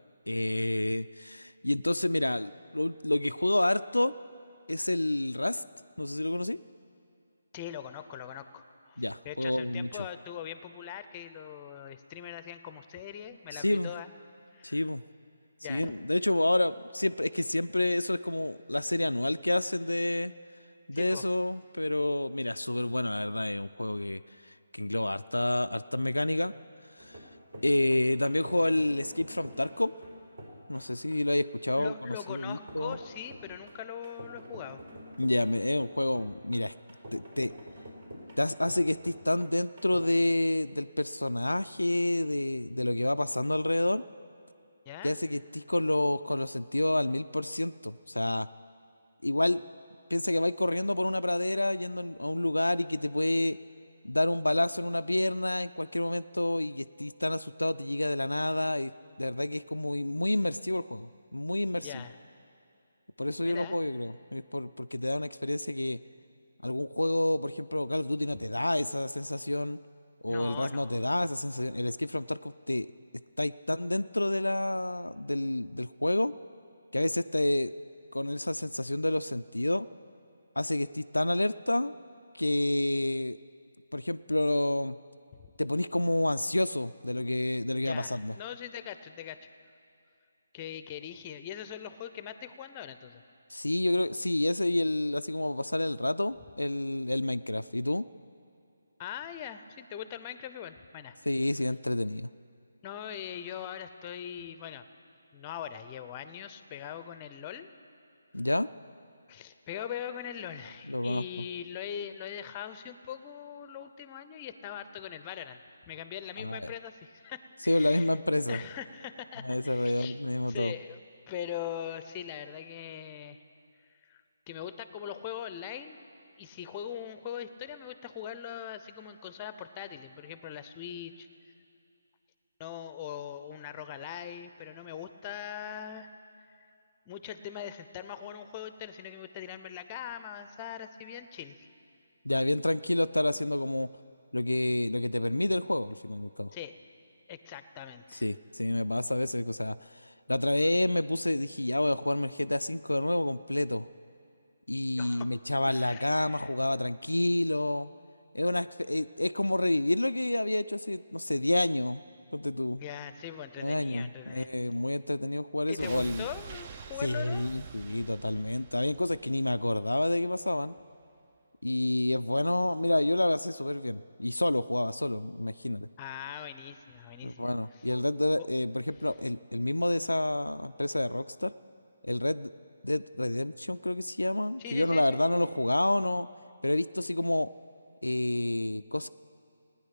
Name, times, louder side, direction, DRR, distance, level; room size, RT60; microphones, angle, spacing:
voice 1, 0.3-4.1 4.7-5.6 6.0-6.6 9.0-10.1 13.5-13.9 14.6-15.0 15.7-20.3 20.9-26.5 27.0-27.2 27.6-30.0 30.7-33.0 35.2-36.7 37.1-37.5 38.4-44.0 45.0-48.5 49.2-49.6 50.1-53.6 54.0-58.9 59.2-62.0 63.2-66.0 66.6-69.8 70.2-72.9 73.4-76.3 76.9-77.7 78.1-79.9 80.6-81.9 82.3-83.4 83.9-85.0 85.6-88.4 93.5-98.0 101.3-102.3 108.3-108.7 110.9-111.2 116.4-116.7 117.7-118.6 119.4-120.7 142.2-143.9 144.3-146.5 148.2-149.8 150.0-153.9 154.7-157.9 158.3-162.0 162.3-162.8 163.6-166.3 167.0-170.7 171.6-175.9 177.2-181.5 182.0-182.5 182.8-186.3 186.6-187.5 188.0-189.1, left 1 dB, 90° left, 11 dB, 0.3 m, -29 dB
voice 2, 7.5-14.1 14.5-14.9 15.6-15.9 20.9-21.3 31.8-34.8 44.9-45.1 61.8-62.2 63.5-63.8 70.3-71.0 85.3-85.5 87.8-89.5 90.5-93.2 99.0-101.2 102.8-104.9 105.3-107.7 109.3-115.6 115.9-118.1 118.5-120.2 120.5-121.0 121.3-123.4 123.9-124.2 124.5-126.0 126.4-131.3 132.6-136.1 137.1-141.6 146.5-146.7 147.3-148.3 155.0-155.4 155.7-156.5 162.8-164.5 165.7-167.8 176.0-177.9 178.4-178.5 184.6-185.2, left 9 dB, 25° left, 12 dB, 0.6 m, -41 dB
sound 1, 27.0-40.0, equal, 60° right, 3.8 m, -47 dB
sound 2, 165.8-170.7 171.0-171.1, right 6 dB, 35° right, 0.6 m, -47 dB
18.5 x 9.7 x 5.8 m, 2.5 s
figure-of-eight pair, 150°, 0 cm